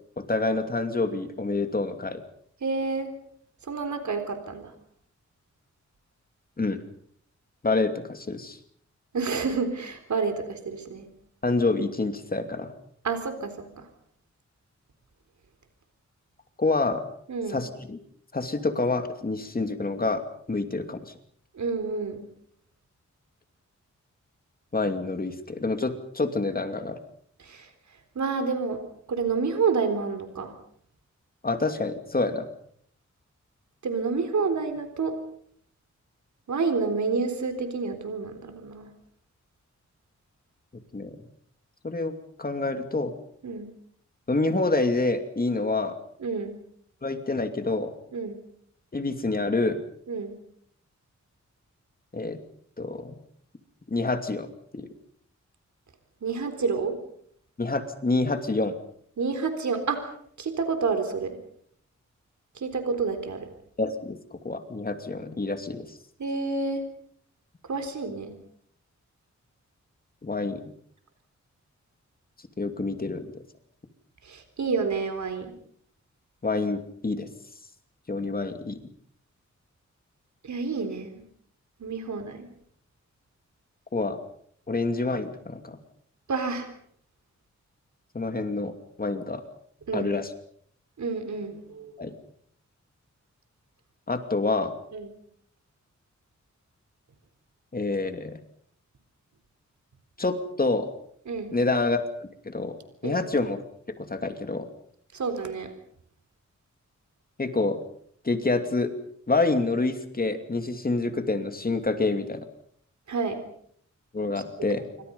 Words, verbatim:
お互いの誕生日おめでとうの会。へえ、そんな仲良かったんだ。うん。バレエとかしてるし。バレエとかしてるしね。誕生日一日差やから。あ、そっかそっか。ここは、うん。冊子、冊子とかは西新宿の方が向いてるかもしれない。うんうん。ワインのルイス系。でもちょ、ちょっと値段が上がる。まあでも、これ飲み放題もあんのか。あ、確かに、そうやな。でも飲み放題だと、ワインのメニュー数的にはどうなんだろうな。えっとね、それを考えると、うん。飲み放題でいいのは、うん。それは言ってないけど、うん。恵比寿にある、うん。えーっと、にはちよんっていう。にはちろにはち、にはちよん。にはちよん。あ、聞いたことある、それ。聞いたことだけある。らしいです、ここは。にはちよんいいらしいです。へえ、詳しいね。ワイン、ちょっとよく見てるんで。いいよね、ワイン。ワインいいです。非常にワインいい。いや、いいね。飲み放題。ここはオレンジワインとかなんか、わあ、その辺のワインがうん。あるらしい。うんうん。はい。あとは、うん。えー、ちょっとうん。値段上がってるんだけど、うん。にはちよんも結構高いけど、そうだね。結構激アツ、ワインのルイス系西新宿店の進化系みたいなとはい。ころがあって、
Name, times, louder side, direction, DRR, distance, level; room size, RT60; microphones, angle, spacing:
voice 1, 0.2-2.2 6.6-6.8 7.6-8.6 11.4-12.7 16.6-17.0 17.5-18.0 18.3-20.2 20.5-21.1 24.7-27.0 31.4-32.5 40.9-41.1 41.8-43.1 44.3-46.0 47.0-47.9 48.9-49.8 52.1-52.4 52.8-53.2 53.9-54.9 57.6-58.8 63.8-64.2 64.4-66.0 70.2-70.6 72.6-73.2 76.4-77.3 78.1-78.8 83.9-84.2 84.7-85.8 88.1-88.7 89.0-89.4 89.9-90.3 92.0-92.1 94.1-94.7 97.7-98.4 100.2-100.9 101.5-102.8 103.0-103.6 104.0-104.7 107.4-107.8 108.2-108.9 109.3-112.4 114.1-114.8, left 3 dB, 30° left, 7 dB, 2.6 m, -27 dB
voice 2, 2.6-3.1 3.7-4.7 9.1-11.0 13.0-13.9 17.3-17.6 21.5-22.2 27.4-27.7 28.1-28.8 29.1-30.5 33.8-35.1 36.5-38.9 43.4-43.7 46.2-46.5 48.1-48.4 50.1-50.3 56.2-57.0 59.2-60.0 60.4-61.4 62.6-63.5 66.2-66.8 67.7-68.3 74.2-75.5 80.4-81.2 81.8-82.5 86.3-86.7 89.9-90.1 91.0-92.1 94.9-95.1 101.3-101.5 103.0-103.2 105.1-105.7 113.1-113.4, right 4 dB, 75° right, 7 dB, 4.0 m, -29 dB
27.0 x 25.0 x 5.5 m, 0.64 s
wide cardioid pair, 135°, 29 cm